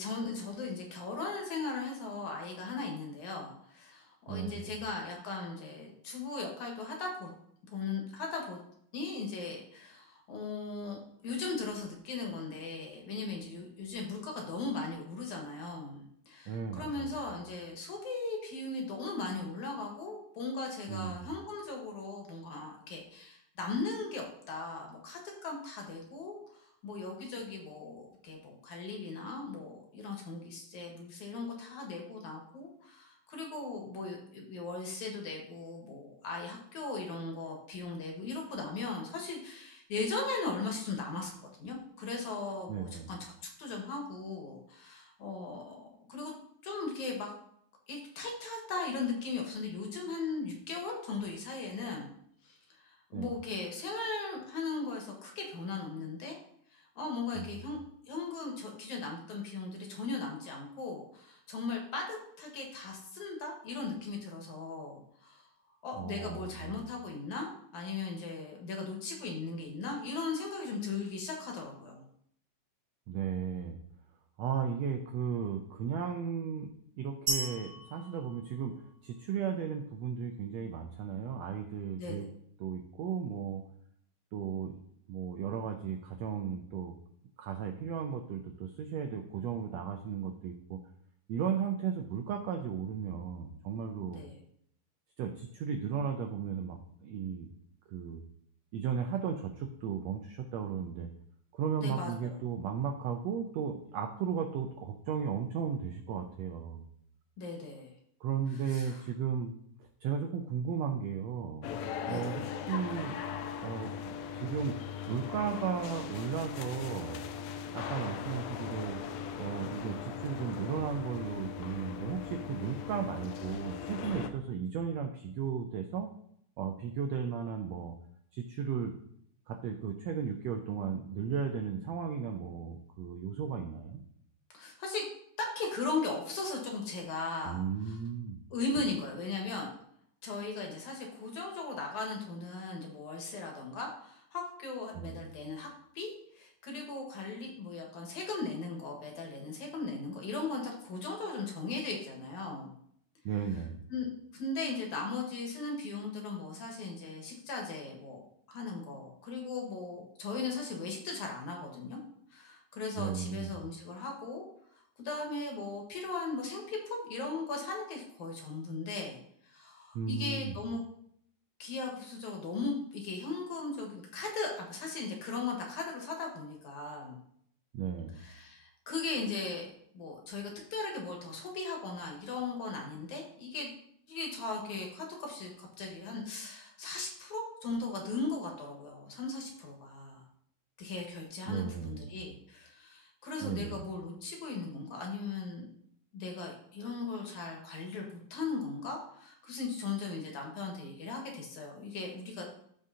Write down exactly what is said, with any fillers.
저는 저도 인제 결혼 생활을 해서 아이가 하나 있는데요. 어 인제 음. 제가 약간 인제 주부 역할도 하다 보 본 하다 보니 인제 어 요즘 들어서 느끼는 건데, 왜냐면 이제 요 요즘에 물가가 너무 많이 오르잖아요. 음 맞아요. 그러면서 인제 소비 비용이 너무 많이 올라가고, 뭔가 제가 음. 현금적으로 뭔가 이렇게 남는 게 없다. 뭐 카드값 다 내고 뭐 여기저기 뭐 이렇게 뭐 관리비나 뭐 이런 전기세, 물세 이런 거 다 내고 나고, 그리고 뭐 요 요 월세도 내고 뭐 아이 학교 이런 거 비용 내고 이러고 나면, 사실 예전에는 얼마씩 좀 남았었거든요. 그래서 뭐 네네. 잠깐 저축도 좀 하고 어 그리고 좀 이렇게 막 이 '타이트하다.' 이런 느낌이 없었는데, 요즘 한 육 개월 정도 이 사이에는 뭐 네. 이렇게 생활하는 거에서 크게 변화는 없는데, 어 뭔가 이렇게 음. 현 현금 저 기존에 남던 비용들이 전혀 남지 않고 '정말 빠듯하게 다 쓴다.' 이런 느낌이 들어서 '어 내가 뭘 어 네. 잘못하고 있나? 아니면 인제 내가 놓치고 있는 게 있나?' 이런 생각이 좀 들기 시작하더라고요. 네. 아 이게 그 그냥 이렇게 사시다 보면 지금 지출해야 되는 부분들이 굉장히 많잖아요. 아이들 네. 교육도 있고 뭐 또 뭐 여러 가지 가정 또 가사에 필요한 것들도 또 쓰셔야 되고 고정으로 나가시는 것도 있고, 이런 상태에서 물가까지 오르면 정말로 네. 진짜 지출이 늘어나다 보면은 막 이 그 이전에 하던 저축도 멈추셨다 그러는데, 그러면 네 막 이게 맞아요. 또 막막하고 또 앞으로가 또 걱정이 엄청 되실 것 같아요. 네네. 그런데 지금 제가 쪼끔 궁금한 게요. 어 네. 혹시 어 지금 물가가 올라서 아까 말씀하시기를 어 이게 지출이 좀 늘어난 걸로 들리는데, 혹시 그 물가 말고 최근에 있어서 이전이랑 비교돼서 어 비교될 만한 뭐 지출을 갑자기 그 최근 육 개월 동안 늘려야 되는 상황이나 뭐 그 요소가 있나요? 사실 딱히 그런 게 없어서 쪼금 제가 음. 의문인 거예요. 왜냐면 저희가 이제 사실 고정적으로 나가는 돈은 이제 뭐 월세라든가 학교 네. 매달 내는 학비, 그리고 관리 뭐 약간 세금 내는 거, 매달 내는 세금 내는 거, 이런 건 다 고정적으로 좀 정해져 있잖아요. 네네. 음 근데 인제 나머지 쓰는 비용들은 뭐 사실 인제 식자재 뭐 하는 거, 그리고 뭐 저희는 사실 외식도 잘 안 하거든요. 그래서 네. 집에서 음식을 하고, 그다음에 뭐 필요한 뭐 생필품 이런 거 사는 게 거의 전부인데, 이게 음. 너무 기하급수적으로 너무 이게 현금적인 그 카드, 아 사실 인제 그런 건 다 카드로 사다 보니까 네. 그게 인제 뭐 저희가 특별하게 뭘 더 소비하거나 이런 건 아닌데, 이게 이게 저게 카드값이 갑자기 한 사십 퍼센트 정도가 는 것 같더라고요. 삼사십 퍼센트가 그게 결제하는 네. 부분들이. 그래서 '내가 네네. 뭘 놓치고 있는 건가? 아니면 내가 이런 걸 잘 관리를 못하는 건가?' 그래서 이제 점점 이제 남편한테 얘기를 하게 됐어요. "이게 우리가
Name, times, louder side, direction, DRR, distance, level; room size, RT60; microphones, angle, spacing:
voice 1, 0.0-7.3 7.7-8.6 8.9-41.3 41.6-43.3 43.6-46.3 46.6-47.3 47.9-52.1 52.4-56.4 56.7-57.8 58.1-65.4 65.8-72.0 82.0-82.3 94.1-94.4 101.8-102.4 107.4-107.9 108.5-109.0 112.1-112.4 134.5-135.1 135.4-138.0 138.5-139.7 140.2-145.7 145.9-152.7 153.9-158.2 158.5-162.0 162.3-164.4 164.7-170.8 171.6-177.2 178.2-179.7 179.9-183.7 184.1-190.2 190.8-195.7 196.1-202.5, left 4 dB, 65° left, 1 dB, 2.8 m, -38 dB
voice 2, 4.3-4.7 16.5-17.2 20.9-21.3 42.7-43.1 53.1-53.3 57.3-57.6 66.0-66.9 73.1-73.8 74.4-76.7 77.0-78.7 79.0-82.2 82.6-83.6 84.3-84.8 85.1-86.9 87.4-90.8 91.3-94.2 95.2-97.5 97.9-98.2 98.7-101.1 101.5-106.8 108.2-109.5 110.0-111.7 112.1-114.8 115.1-117.2 117.7-119.0 119.4-126.1 126.6-127.9 128.3-128.9 129.5-134.0 137.4-138.4 144.9-145.3 153.2-153.8 163.0-163.5 169.9-170.5 177.7-178.2 191.5-192.2 193.4-193.8, right 7 dB, 85° right, 4 dB, 1.5 m, -35 dB
sound 1, 77.3-79.2, right 2 dB, 25° right, 4.3 m, -36 dB
sound 2, 111.6-124.3, left 8 dB, 85° left, 1.6 m, -39 dB
15.0 x 5.1 x 2.8 m, 0.67 s
omnidirectional pair, 3.8 m